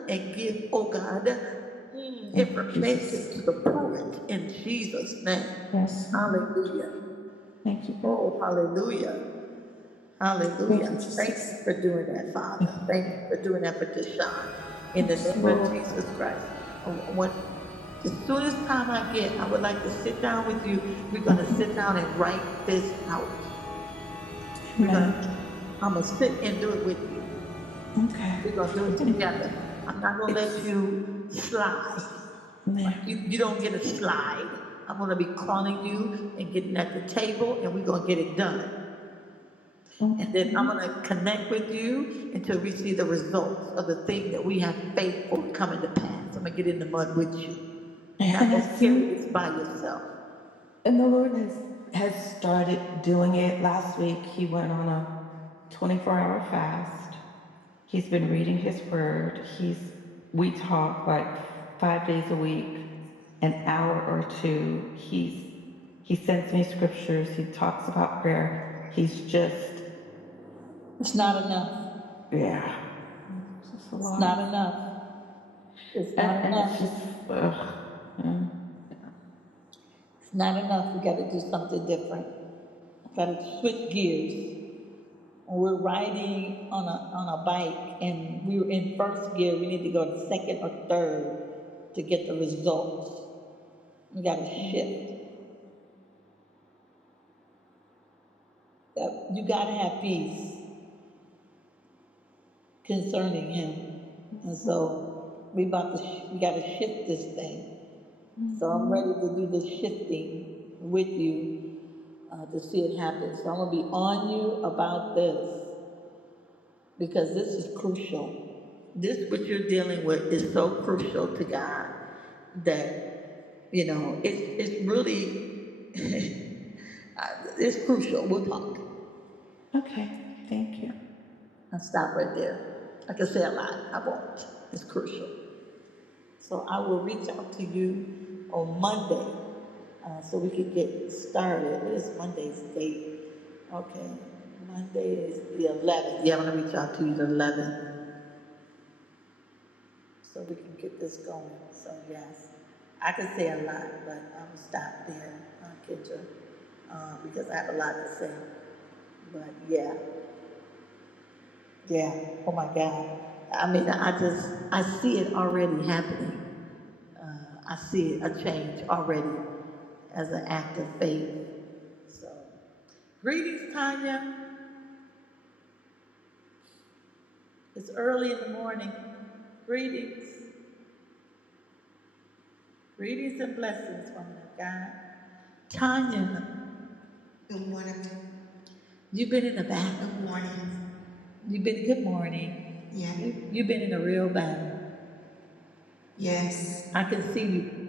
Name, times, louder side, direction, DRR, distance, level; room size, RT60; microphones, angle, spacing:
voice 1, 0.1-1.5 1.9-3.1 3.6-4.0 4.3-5.5 6.0-6.9 8.0-9.2 10.2-10.9 11.2-11.3 11.7-13.0 13.4-14.5 14.9-16.4 16.8-17.3 18.0-20.8 21.1-21.4 21.8-23.3 24.8-25.1 25.8-27.2 28.5-29.5 29.9-31.0 31.3-32.0 32.8-34.5 34.9-36.1 36.4-36.9 37.1-38.7 40.3-42.0 42.3-47.6 48.2-48.4 48.8-49.0 49.3-50.0 70.8-71.7 74.2-74.7 75.9-76.7 80.3-82.2 83.2-83.4 83.6-84.3 85.5-87.7 88.0-91.3 92.0-92.9 94.1-94.9 99.0-100.3 102.9-103.8 104.4-105.0 105.5-107.6 108.6-110.4 110.8-111.5 112.3-115.4 117.0-117.5 117.8-118.3 118.9-121.9 122.5-122.9 123.7-125.3 125.9-126.3 126.9-128.6 131.7-132.6 133.2-134.2 134.9-135.2 136.5-138.0 138.5-139.2 140.0-140.9 141.1-143.0 143.7-144.2 144.6-147.7 150.4-150.6 151.0-151.5 151.9-152.3 153.0-154.5 154.7-155.4 155.6-156.2 156.9-157.9 158.2-158.4 159.3-159.9 161.9-162.1 162.5-163.0 163.5-164.4 164.7-166.4 167.2-169.4 170.1-171.3 172.2-172.4 173.2-174.3 177.9-178.9 179.7-180.1 183.0-184.3 184.6-184.9 185.7-186.4 189.1-190.1 191.4-192.5 193.2-194.7 196.9-197.6, right 1 dB, 10° right, 3 dB, 0.7 m, -29 dB
voice 2, 2.7-3.0 5.7-6.5 7.6-8.2 10.7-11.3 12.6-12.7 15.0-15.7 21.3-21.6 23.8-25.2 25.5-25.8 27.9-28.5 29.0-29.2 30.3-30.4 32.7-33.0 35.6-35.7 40.0-40.7 48.2-49.0 50.8-51.6 51.9-55.1 55.7-57.2 57.9-59.8 60.3-62.8 63.4-65.3 66.0-68.5 68.9-69.7 72.3-72.9 73.2-74.3 75.8-76.9 77.3-77.8 78.2-78.5 78.9-79.1 94.6-94.8 104.3-104.7 108.4-109.1 129.7-130.1 130.5-130.9, left 2 dB, 40° left, 3 dB, 0.5 m, -27 dB
sound 1, 14.2-29.9, left 1 dB, 10° left, 1.9 m, -40 dB
voice 3, 187.5-188.0 190.0-190.6 192.9-193.1 196.2-196.8, equal, 75° left, -1 dB, 2.2 m, -32 dB
24.5 x 12.0 x 2.3 m, 2.4 s
head